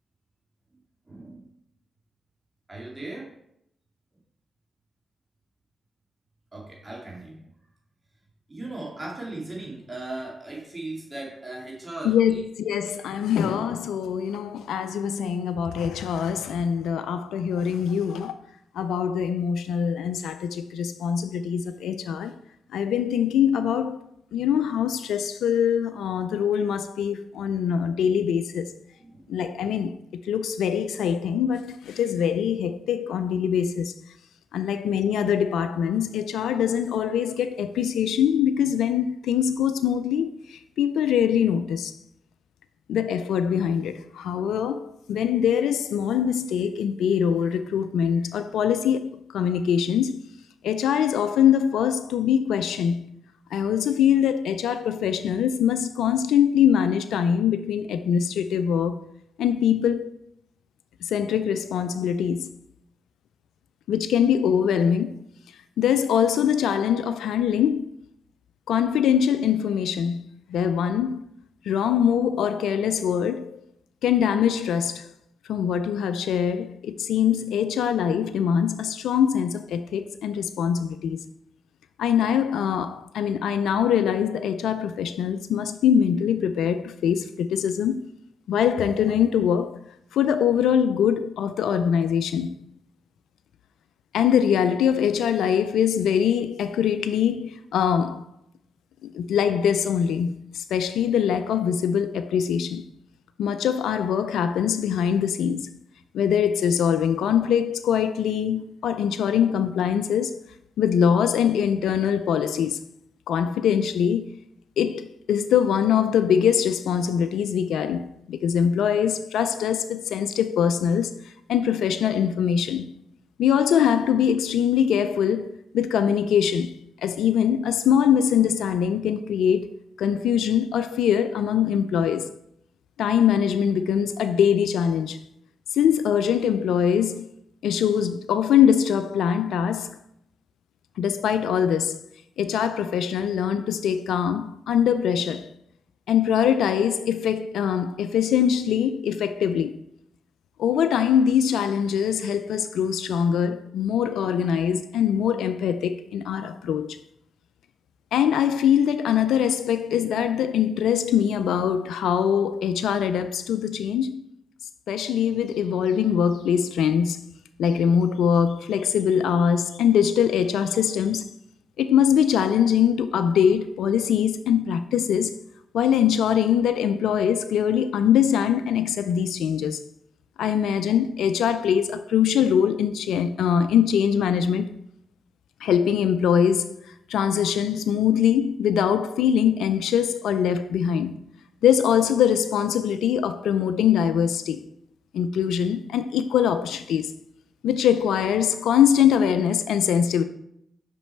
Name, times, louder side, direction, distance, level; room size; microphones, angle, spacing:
voice 1, 1.1-1.5 2.7-3.4 6.5-7.5 8.5-12.4 28.9-29.4 34.6-34.8, right 2 dB, 30° right, 2.1 m, -38 dB
voice 2, 12.1-18.4 18.8-22.3 22.7-24.0 24.3-28.7 29.3-29.9 30.3-33.9 34.5-41.9 42.9-50.2 50.6-53.0 53.5-59.0 59.4-60.1 61.0-62.5 63.9-65.1 65.8-67.9 68.7-70.2 70.5-71.2 71.7-73.5 74.0-75.1 75.5-81.2 82.0-88.1 88.5-89.8 90.1-92.5 94.1-98.2 99.0-102.8 103.4-105.7 106.1-110.4 110.8-112.8 113.3-114.3 114.8-121.1 121.5-122.9 123.4-126.7 127.0-129.7 130.0-132.3 133.0-135.2 135.7-137.3 137.6-140.0 141.0-142.0 142.4-145.5 146.1-149.8 150.6-157.0 158.1-164.2 164.9-167.2 167.6-171.3 171.8-175.3 175.7-179.8 180.4-184.7 185.6-186.7 187.1-191.1 191.6-194.6 195.1-197.1 197.6-200.2, left 8 dB, 80° left, 0.4 m, -23 dB
5.7 x 5.4 x 4.3 m
supercardioid pair, 45°, 0 cm